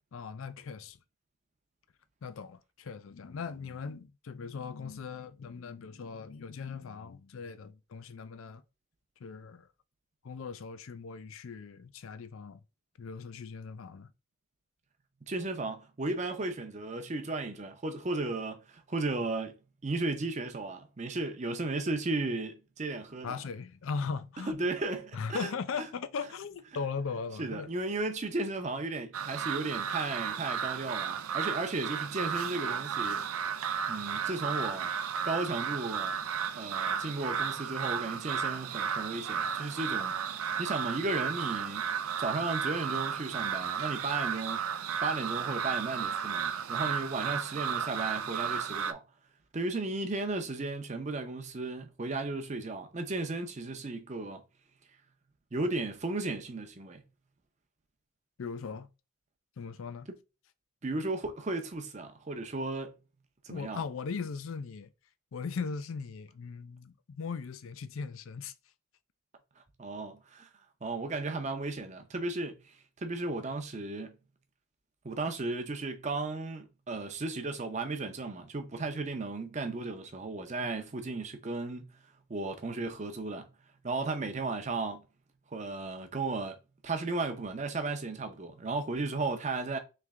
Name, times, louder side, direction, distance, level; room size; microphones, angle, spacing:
voice 1, 0.1-1.0 2.2-8.6 9.2-9.7 10.2-12.6 13.0-14.1 23.2-24.5 25.1-27.7 58.4-58.9 59.6-60.1 63.5-64.9 65.3-68.5 80.6-80.7, left 5 dB, 70° left, 0.4 m, -39 dB
voice 2, 15.3-19.5 19.8-23.4 24.5-25.5 25.8-25.9 27.4-33.2 33.9-34.9 35.2-36.2 36.6-41.9 42.2-44.6 45.0-49.0 49.5-54.4 55.5-57.0 60.8-62.9 63.4-63.8 69.6-70.5 70.8-74.1 75.0-81.9 82.3-83.5 83.8-85.0 85.5-86.6 86.8-89.8, right 3 dB, 35° right, 0.6 m, -35 dB
sound 1, 29.1-48.9, right 7 dB, 80° right, 0.4 m, -34 dB
3.3 x 3.2 x 3.6 m
head